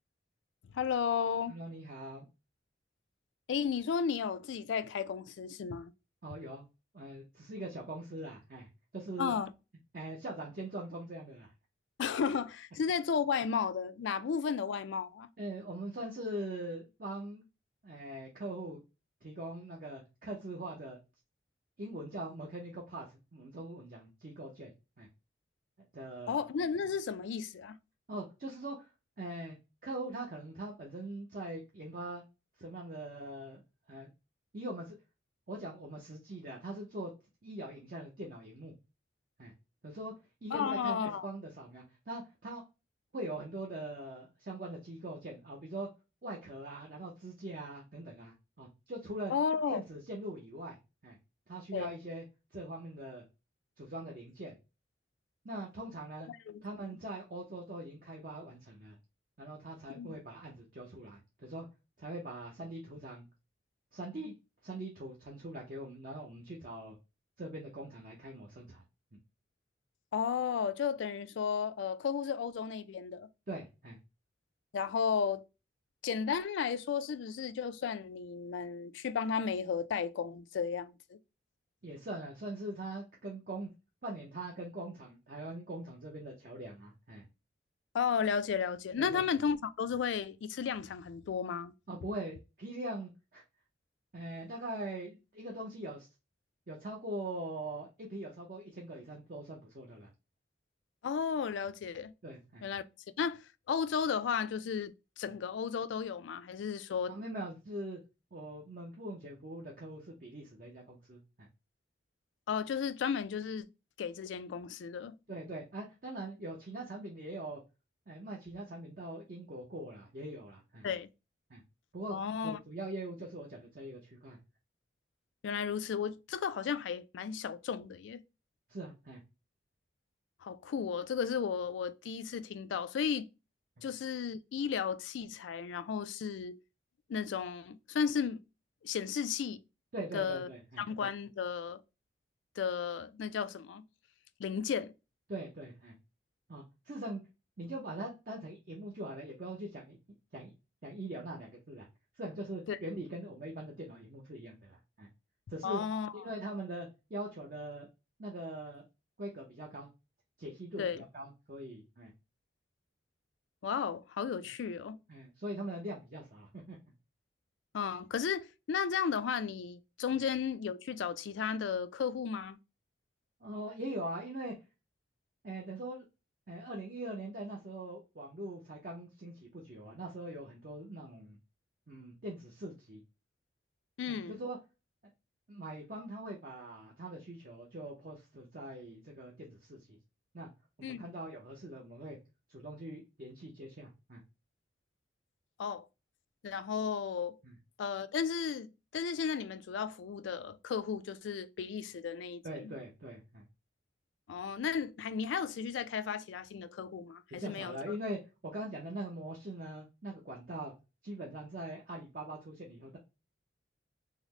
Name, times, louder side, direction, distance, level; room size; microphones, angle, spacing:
voice 1, 0.7-1.5 3.5-5.9 9.2-9.5 12.0-15.3 26.3-27.8 40.5-41.3 49.3-49.8 51.7-51.9 56.3-56.6 59.9-60.1 70.1-73.3 74.7-75.4 76.0-81.2 87.9-91.7 101.0-102.1 102.6-102.8 103.2-103.4 103.7-107.1 112.5-113.7 114.0-115.1 120.8-121.1 122.1-122.6 125.4-128.2 130.4-133.3 133.8-136.6 137.1-138.4 138.8-139.6 140.1-140.5 140.8-141.8 142.6-143.8 144.4-144.9 152.7-152.8 155.6-156.1 160.8-161.0 163.6-165.0 167.7-172.6 184.0-184.4 190.8-191.0 195.6-195.9 196.4-197.4 197.8-202.7 204.3-207.8, left 7 dB, 80° left, 0.3 m, -34 dB
voice 2, 1.5-2.3 6.2-6.7 6.9-8.7 8.9-9.3 9.9-11.5 15.4-17.4 17.8-18.8 19.2-21.0 21.8-24.7 25.0-25.1 25.9-26.4 28.1-28.9 29.2-32.2 32.6-33.6 33.9-34.1 34.5-35.0 35.5-37.1 37.4-38.7 39.4-39.5 39.8-40.1 40.4-42.6 43.1-45.9 46.2-49.3 49.7-50.8 51.0-51.2 51.5-52.2 52.5-53.2 53.8-54.5 55.4-56.3 56.6-59.0 59.4-61.7 62.0-63.3 63.9-64.3 64.6-67.0 67.4-68.8 73.5-74.0 81.8-83.7 84.0-87.2 89.0-89.2 91.9-93.4 94.1-96.1 96.7-100.1 102.2-102.6 107.1-108.0 108.3-111.5 115.3-117.6 118.1-120.9 121.5-121.6 121.9-124.4 128.7-129.2 139.9-140.8 145.3-146.0 146.5-147.2 147.6-150.0 150.3-150.5 150.8-151.9 152.2-155.1 155.5-155.8 156.1-157.9 158.2-158.8 159.2-159.9 160.4-162.1 165.1-166.8 173.4-174.6 175.4-176.0 176.5-181.4 181.9-183.0 184.1-184.6 185.5-190.0 190.3-190.5 190.8-192.2 192.5-194.2 197.4-197.5 202.4-203.4 207.4-210.7 211.0-213.0, right 1 dB, 45° right, 0.6 m, -42 dB
3.8 x 2.0 x 3.1 m
head